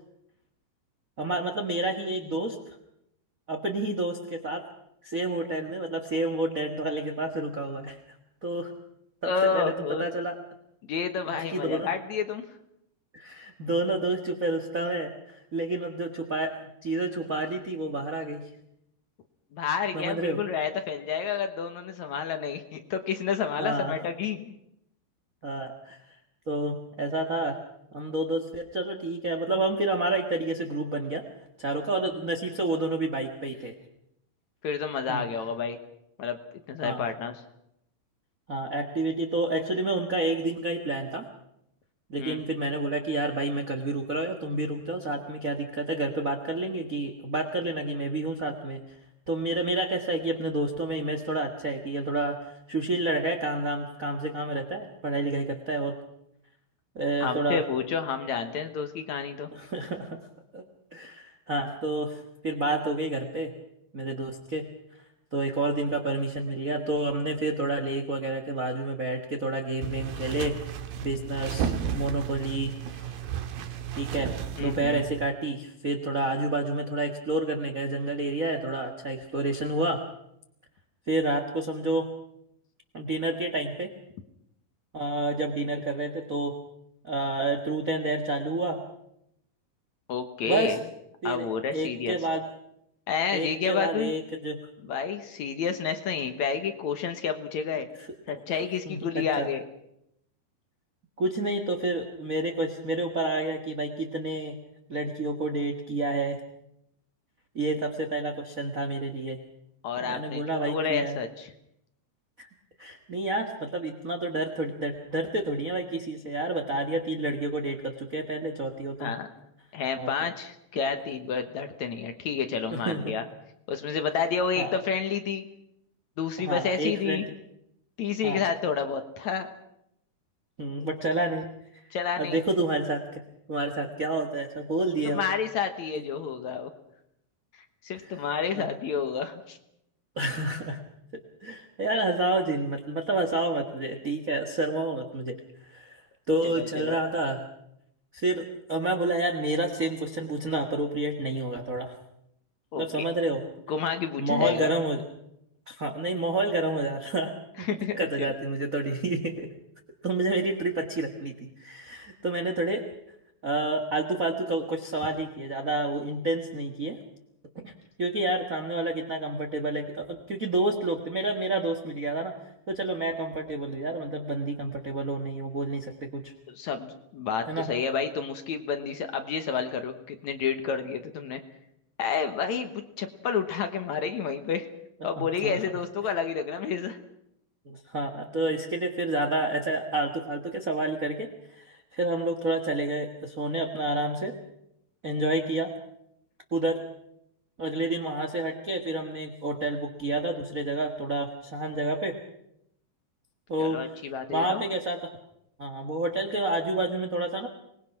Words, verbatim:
हमारा मतलब मेरा ही एक दोस्त अपनी ही दोस्त के साथ सेम होटल में, मतलब सेम वो टेंट वाले के पास रुका हुआ है। तो सबसे पहले तो पता चला ये तो भाई मजा काट दिए तुम। दोनों दोस्त छुपे रुस्तम है, लेकिन अब जो छुपा चीजें छुपा ली थी वो बाहर आ गई। बाहर क्या, बिल्कुल रायता फैल जाएगा अगर दोनों ने संभाला नहीं तो किसने संभाला समेटा की। हाँ तो ऐसा था, हम दो दोस्त थे। चलो ठीक है, मतलब हम फिर हमारा एक तरीके से ग्रुप बन गया चारों का, और नसीब से वो दोनों भी बाइक पे ही थे। फिर तो मजा आ गया होगा भाई, मतलब इतने सारे पार्टनर्स। हाँ एक्टिविटी तो एक्चुअली में उनका एक दिन का ही प्लान था, लेकिन फिर मैंने बोला कि यार भाई मैं कल भी रुक रहा हूँ, तुम भी रुक जाओ साथ में, क्या दिक्कत है, घर पे बात कर लेंगे, कि बात कर लेना कि मैं भी हूँ साथ में। तो मेरा मेरा कैसा है कि अपने दोस्तों में इमेज थोड़ा अच्छा है कि ये थोड़ा सुशील लड़का है, काम काम काम से काम रहता है, पढ़ाई लिखाई करता है, और थोड़ा पूछो हम जानते हैं दोस्त की कहानी तो। हाँ तो फिर बात हो गई घर पे मेरे दोस्त के, तो एक और दिन का परमिशन मिल गया। तो हमने फिर थोड़ा लेक वगैरह के बाजू में बैठ के थोड़ा गेम वेम खेले, बिजनेस, मोनोपोली, ठीक है, दोपहर ऐसे काटी। फिर थोड़ा आजू बाजू में थोड़ा एक्सप्लोर करने गए, जंगल एरिया है, थोड़ा अच्छा एक्सप्लोरेशन हुआ। फिर रात को समझो डिनर के टाइम पे जब डिनर कर रहे थे तो ट्रूथ एंड डेयर चालू हुआ। ओके अब हो रहा है सीरियस के बाद ए, के बाद एक जो भाई सीरियसनेस तो यहीं पे आएगी, क्वेश्चंस क्या पूछे गए, सच्चाई किसकी गुली आ गए, कुछ नहीं। तो फिर मेरे कुछ मेरे ऊपर आ गया कि भाई कितने लड़कियों को डेट किया है, ये सबसे पहला क्वेश्चन था मेरे लिए। और आपने बोला भाई बोला है सच? नहीं यार, मतलब इतना तो डर थोड़ी डरते थोड़ी है भाई किसी से, यार बता दिया तीन लड़कियों को डेट कर चुके हैं पहले, चौथी हो तो है पांच, क्या तीन डरते नहीं है, ठीक है चलो मान लिया। उसमें से बता दिया वो एक तो फ्रेंडली थी, दूसरी बस ऐसी थी, तीसरी के साथ थोड़ा बहुत था बट चला नहीं चला नहीं। देखो तुम्हारे साथ तुम्हारे साथ क्या होता है, ऐसा बोल दिया तुम्हारे साथ ही है जो होगा वो सिर्फ तुम्हारे साथ ही होगा। यार हंसाओ जिन मतलब मतलब हंसाओ मत मुझे, ठीक है, शर्माओ मत मुझे। तो चल रहा था, फिर मैं बोला यार मेरा सेम क्वेश्चन पूछना अप्रोप्रिएट नहीं होगा थोड़ा, मतलब समझ रहे हो, घुमा के पूछना, माहौल गर्म हो। हाँ नहीं माहौल गर्म हो जाता, दिक्कत हो जाती मुझे थोड़ी। तो मुझे मेरी ट्रिप अच्छी रखनी थी, तो मैंने थोड़े आलतू फालतू कुछ सवाल ही किए, ज़्यादा वो इंटेंस नहीं किए, क्योंकि यार सामने वाला कितना कंफर्टेबल है, क्योंकि दोस्त लोग थे, मेरा मेरा दोस्त मिल गया था ना, तो चलो मैं कंफर्टेबल हूँ यार, मतलब बंदी कंफर्टेबल हो नहीं हो बोल नहीं सकते कुछ, सब बात तो सही है भाई। तुम उसकी बंदी से अब ये सवाल करो कितने डेट कर दिए थे तुमने, ऐ भाई वो चप्पल उठा के मारेगी वहीं पे, तो अब बोलेगी ऐसे दोस्तों को अलग ही रखना मेरे से। हाँ तो इसके लिए फिर ज़्यादा ऐसा आलतू फालतू के सवाल करके फिर हम लोग थोड़ा चले गए सोने, अपना आराम से एंजॉय किया उधर। अगले दिन वहाँ से हट के फिर हमने एक होटल बुक किया था दूसरे जगह, थोड़ा शांत जगह पे। तो अच्छी बात है। वहाँ पे कैसा था, हाँ वो होटल के आजू बाजू में थोड़ा सा ना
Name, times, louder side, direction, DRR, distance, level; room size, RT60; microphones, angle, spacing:
voice 1, 1.2-2.6 3.5-4.6 5.0-8.0 8.4-8.7 9.2-9.7 10.0-10.3 11.5-11.9 13.1-18.4 19.9-20.4 23.6-23.9 25.4-26.0 26.5-27.6 27.9-31.2 31.6-33.7 35.1-35.2 36.8-37.0 38.5-41.3 42.1-48.8 49.3-55.9 56.9-57.6 59.5-60.2 60.5-60.6 60.9-63.5 63.9-64.7 65.3-70.5 71.0-73.1 73.9-74.3 74.6-80.0 81.1-82.1 82.9-83.9 84.9-86.5 87.0-88.8 90.4-90.8 91.2-92.4 93.3-94.6 98.5-99.5 101.2-104.6 104.9-106.4 107.5-109.4 110.0-111.2 112.4-112.5 112.8-119.1 120.0-120.1 122.7-123.0 124.5-124.8 126.4-127.2 128.2-128.5 130.6-131.5 132.2-133.2 133.5-135.2 135.9-136.0 138.5-138.7 140.2-140.8 141.4-145.4 145.7-146.0 146.3-147.4 148.1-151.9 152.8-153.4 154.2-155.0 155.7-157.7 158.0-159.5 160.0-162.8 163.4-167.0 167.6-167.7 168.0-172.3 172.7-176.3 177.5-177.7 185.2-185.6 187.6-194.3 195.0-195.7 196.5-196.8 197.6-202.1 203.5-203.8 204.3-205.1 205.6-207.5, right 2 dB, 40° right, 4 dB, 1.1 m, -29 dB
voice 2, 9.2-10.1 10.8-12.5 19.5-24.6 34.6-35.8 36.2-36.4 36.7-37.4 42.2-42.4 57.2-59.5 74.6-75.0 90.1-90.8 91.2-92.2 93.1-94.1 94.8-97.9 98.3-99.6 109.8-111.5 119.0-119.3 119.7-123.2 123.7-125.5 126.2-127.3 128.0-129.5 131.9-132.4 135.0-136.7 137.8-139.6 146.4-147.0 152.7-152.8 153.7-154.7 157.6-158.3 176.5-181.4 182.0-184.7 185.0-187.0 203.6-204.6, left 6 dB, 60° left, 7 dB, 2.3 m, -30 dB
sound 1, 69.8-75.3, right 8 dB, 90° right, 3.1 m, -33 dB
25.0 x 20.5 x 6.0 m, 0.78 s
omnidirectional pair, 4.1 m